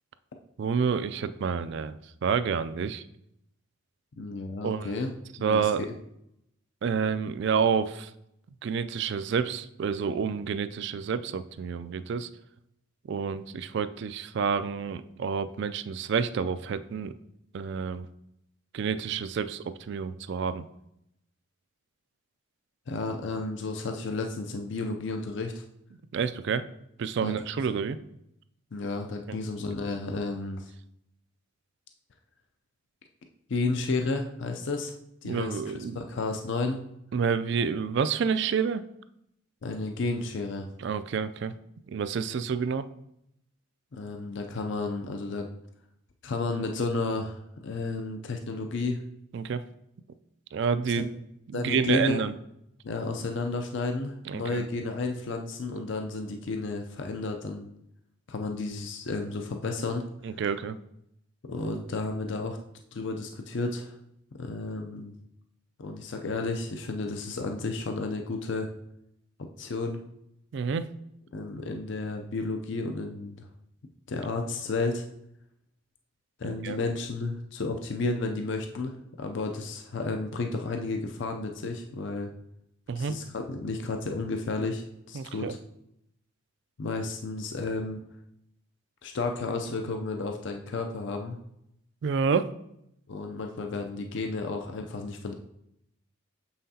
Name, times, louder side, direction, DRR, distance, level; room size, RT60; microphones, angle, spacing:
voice 1, 0.6-1.9 2.2-3.0 4.6-5.0 5.4-5.8 6.8-8.1 8.6-12.3 13.1-17.1 17.5-18.1 18.7-20.7 26.1-26.6 27.0-28.0 29.3-29.4 35.2-36.0 37.1-38.9 40.8-41.5 41.9-42.9 49.3-49.6 50.5-51.1 51.5-52.3 54.3-54.7 60.2-60.8 70.5-70.9 76.4-76.8 82.9-83.1 85.1-85.6 92.0-92.5, right 6 dB, 55° right, 13 dB, 0.3 m, -29 dB
voice 2, 4.2-5.1 5.4-5.7 22.9-25.6 27.2-27.3 28.7-30.7 33.5-34.9 35.2-35.6 35.9-36.8 39.6-40.7 43.9-45.5 46.2-49.0 51.5-52.2 52.8-57.7 58.3-60.1 61.4-62.6 62.9-63.9 64.4-65.1 65.8-68.7 69.4-70.0 71.3-73.5 74.1-75.0 76.4-82.3 83.0-85.5 86.8-88.0 89.0-91.4 93.1-95.3, left 3 dB, 55° left, 4 dB, 0.5 m, -32 dB
7.3 x 5.7 x 2.8 m, 0.78 s
head